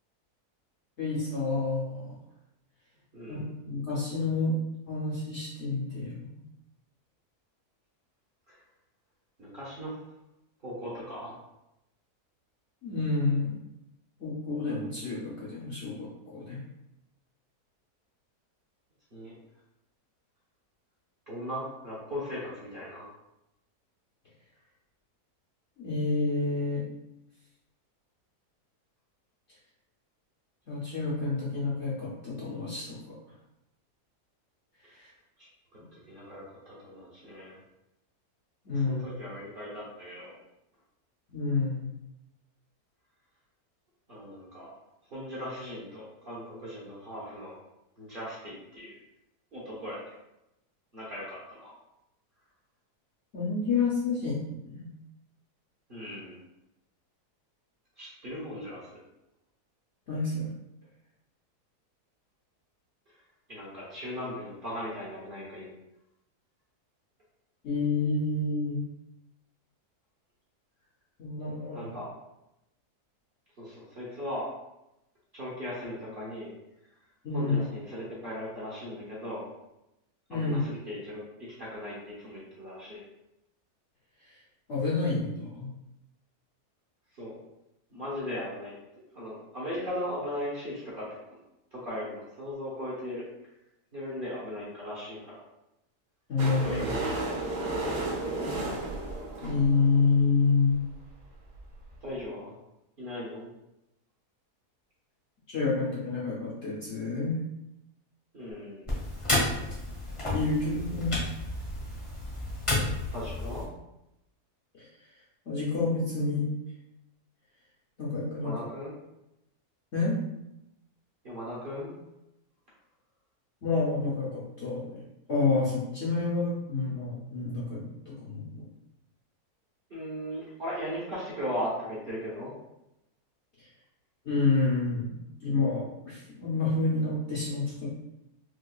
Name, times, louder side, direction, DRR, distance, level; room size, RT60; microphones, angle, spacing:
voice 1, 1.0-2.2 3.3-4.6 4.9-6.4 12.8-13.6 14.2-16.6 25.8-26.9 30.7-33.1 34.9-35.1 38.6-39.0 41.3-41.9 53.3-54.9 60.1-60.5 67.6-68.8 71.2-72.0 77.2-77.6 80.3-80.6 84.3-84.4 84.7-85.7 96.3-96.9 99.4-100.8 105.5-107.4 110.3-111.2 114.7-115.1 115.5-116.5 118.0-118.5 119.9-120.2 123.6-125.0 125.3-128.6 133.6-133.7 134.2-137.9, left 3 dB, 55° left, -7 dB, 0.8 m, -29 dB
voice 2, 3.1-3.5 8.5-8.6 9.4-10.0 10.6-11.4 19.1-19.3 21.3-23.1 35.4-35.5 35.9-37.6 38.7-40.4 44.1-44.7 45.1-47.6 48.0-49.0 49.5-50.0 50.9-51.7 55.9-56.4 58.0-59.0 63.5-65.7 71.7-72.0 73.6-74.5 75.3-76.5 77.3-79.5 80.3-83.0 87.1-87.4 87.9-88.7 89.1-91.0 91.3-91.4 91.7-93.3 93.9-95.4 96.6-97.0 102.0-102.5 103.0-103.5 108.3-108.9 113.1-113.6 118.4-118.9 121.2-121.9 129.9-132.5, equal, 35° right, -7 dB, 1.1 m, -38 dB
sound 1, 96.4-100.2 100.9-101.0 101.2-101.3 101.5-101.6 101.9-102.0, right 2 dB, 70° right, 1.2 m, -33 dB
sound 2, 108.9-113.6, left 2 dB, 25° left, 0.8 m, -31 dB
4.8 x 2.3 x 2.3 m, 0.88 s
omnidirectional pair, 1.7 m